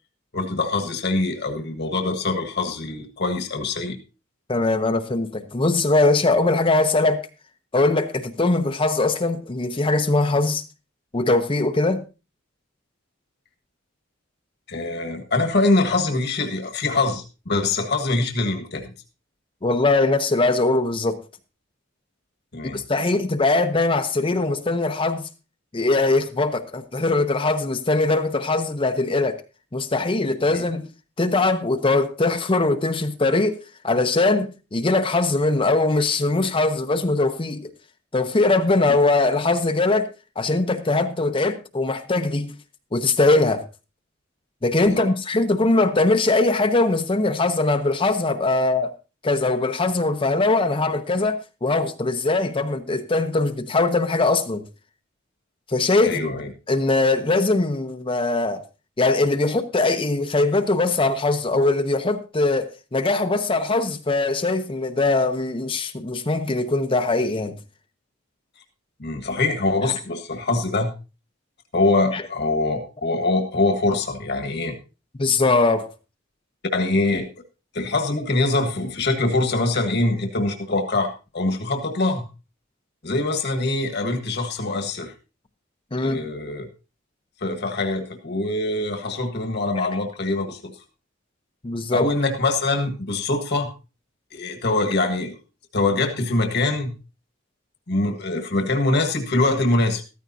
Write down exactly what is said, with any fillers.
قُلت ده حظ سيء أو الموضوع ده بسبب الحظ الكويس أو السيء؟ تمام، انا فهمتك. بص بقى يا باشا، اول حاجه عايز اسالك، اقول لك انت بتؤمن بالحظ اصلا، ان في حاجه اسمها حظ وتوفيق وكده؟ آآ أنا في رأيي إن الحظ ما بيجيش في حظ، بس الحظ ما بيجيش إلا للمجتهد. والله نفس اللي عايز اقوله بالظبط. تمام. مستحيل تبقى قاعد نايم على السرير ومستني الحظ ي- يخبطك ضربة الحظ، مستني ضربة الحظ اللي هتنقلك. مستحيل. انت لازم تتعب وتقعد تحفر وتمشي في طريق علشان يجيلك حظ منه، او مش مش حظ بقى، اسمه توفيق. توفيق ربنا. هو الحظ جالك عشان انت اجتهدت وتعبت ومحتاج دي وتستاهلها. لكن انت إمم. مستحيل تكون ما بتعملش اي حاجه ومستني الحظ. انا بالحظ هبقى كذا، وبالحظ والفهلوه انا هعمل كذا وهوصل. طب ازاي؟ طب ما انت انت أنت مش بتحاول تعمل حاجه اصلا. فشايف أيوه، أيوه. ان لازم، آه، يعني اللي بيحط اي خيبته بس على الحظ، او اللي بيحط آه، نجاحه بس على الحظ، فشايف ان ده مش مش ممكن يكون ده حقيقي يعني. إمم، صحيح. هو بُص، بُص الحظ ده هو هو هو هو هو فرصة. يعني إيه؟ بالظبط. يعني إيه؟ الحظ ممكن يظهر في في شكل فرصة مثلًا إيه، أنت مش متوقعها أو مش مخطط لها. زي مثلًا إيه، قابلت شخص مؤثر مم. آآ في في حياتك وحصلت منه على معلومات قيمة بالصدفة، أو بالظبط. إنك مثلًا بالصدفة آآ تو يعني تواجدت في مكان م في مكان مناسب في الوقت المناسب.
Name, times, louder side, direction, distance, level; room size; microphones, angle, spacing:
voice 1, 0.3-4.0 14.7-18.9 22.5-22.8 30.5-30.6 44.8-45.1 56.0-56.5 69.0-70.9 71.7-74.8 76.7-77.3 77.7-82.3 83.0-85.1 86.0-86.7 87.4-90.7 91.9-93.7 94.3-95.4 95.7-97.0 97.9-100.0, left 2 dB, 60° left, 1.6 m, -23 dB
voice 2, 4.5-7.3 7.7-10.6 11.1-12.0 19.6-21.2 22.7-25.3 25.7-29.4 29.7-30.9 31.2-37.7 38.1-40.1 40.4-42.5 42.9-43.7 44.6-48.9 49.2-54.7 55.7-56.2 56.7-58.6 59.0-67.6 72.1-72.2 75.2-75.9 85.9-86.2 91.6-92.1, left 2 dB, 25° left, 0.7 m, -21 dB
14.0 x 13.5 x 2.7 m
head